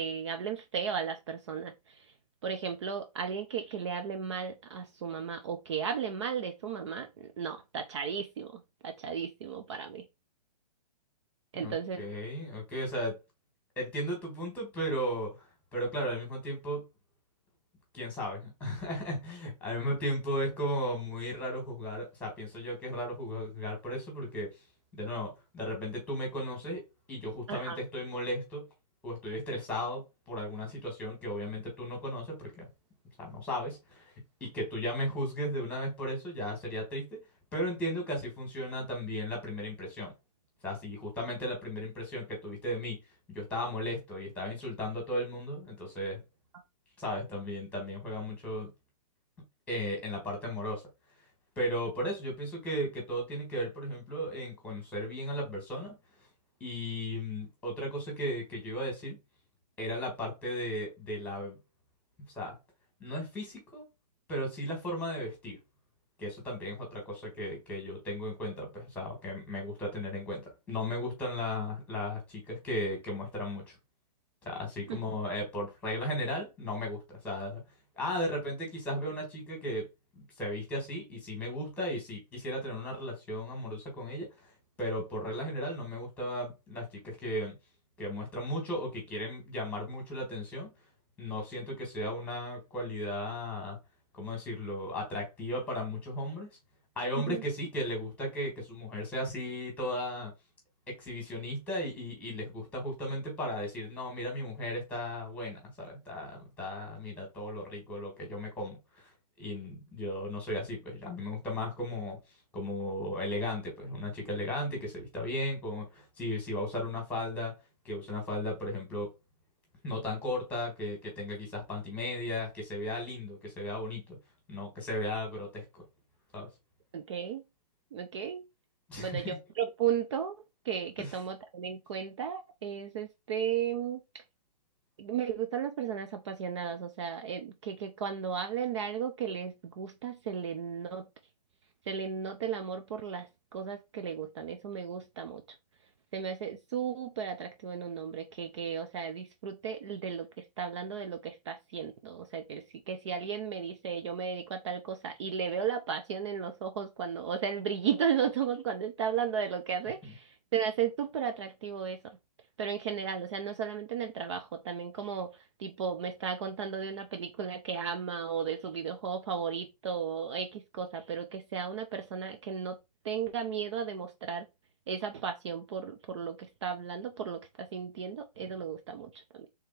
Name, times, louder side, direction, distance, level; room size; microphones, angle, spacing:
voice 1, 0.0-1.7 2.4-10.0 11.5-12.0 27.5-27.8 74.9-75.0 97.3-97.4 126.9-127.4 127.9-128.4 129.0-130.4 130.7-134.2 135.0-141.0 141.9-143.3 143.5-145.4 146.1-162.0 162.6-165.3 165.6-172.8 173.0-174.5 174.9-179.1 179.4-179.5, right 7 dB, 45° right, 0.5 m, -34 dB
voice 2, 11.5-13.2 13.8-16.8 17.9-24.5 24.9-28.7 29.0-32.7 33.2-34.1 34.4-37.2 37.5-40.1 40.6-43.0 43.3-46.2 47.0-48.7 49.7-50.8 51.6-55.9 56.6-59.2 59.8-61.6 62.4-62.6 63.0-63.8 64.3-65.6 66.2-73.8 74.5-77.6 77.9-79.9 80.2-84.5 84.8-87.5 88.0-90.7 91.2-93.8 94.1-96.5 97.0-100.3 100.9-109.1 109.4-112.2 112.5-117.5 117.8-119.1 119.8-124.2 124.5-125.8 126.3-126.5 128.9-129.4 131.0-131.2 160.0-160.1, equal, 5° left, 1.7 m, -35 dB
3.5 x 3.3 x 4.1 m
hypercardioid pair, 160°, 21 cm